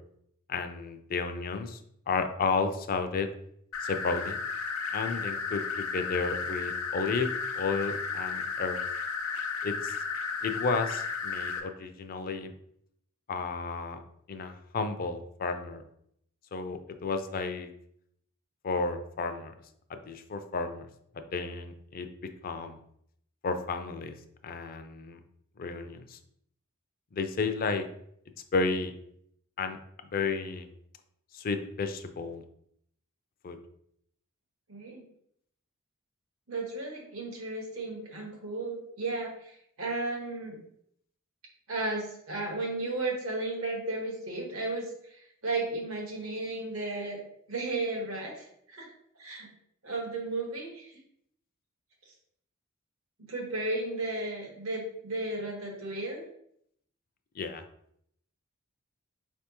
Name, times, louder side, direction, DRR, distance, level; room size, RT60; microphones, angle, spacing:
voice 1, 0.5-1.8 2.1-3.3 3.8-4.4 4.9-7.3 7.6-8.8 9.6-10.0 10.4-12.5 13.3-14.0 14.3-15.8 16.5-17.7 18.6-19.5 19.9-20.9 21.1-22.1 22.4-22.8 23.4-24.1 24.4-25.2 25.6-26.2 27.1-27.8 28.5-28.9 29.6-29.8 30.1-30.7 31.3-32.4 33.4-33.6 57.4-57.6, left 4 dB, 45° left, 8 dB, 0.4 m, -32 dB
sound 1, 3.7-11.6, left 5 dB, 85° left, 0.6 m, -33 dB
voice 2, 34.7-35.0 36.5-40.6 41.7-47.2 47.5-48.3 48.7-48.9 49.2-49.5 49.8-50.9 53.3-56.2, right 2 dB, 80° right, 0 dB, 1.3 m, -34 dB
4.5 x 3.4 x 2.9 m, 0.70 s
head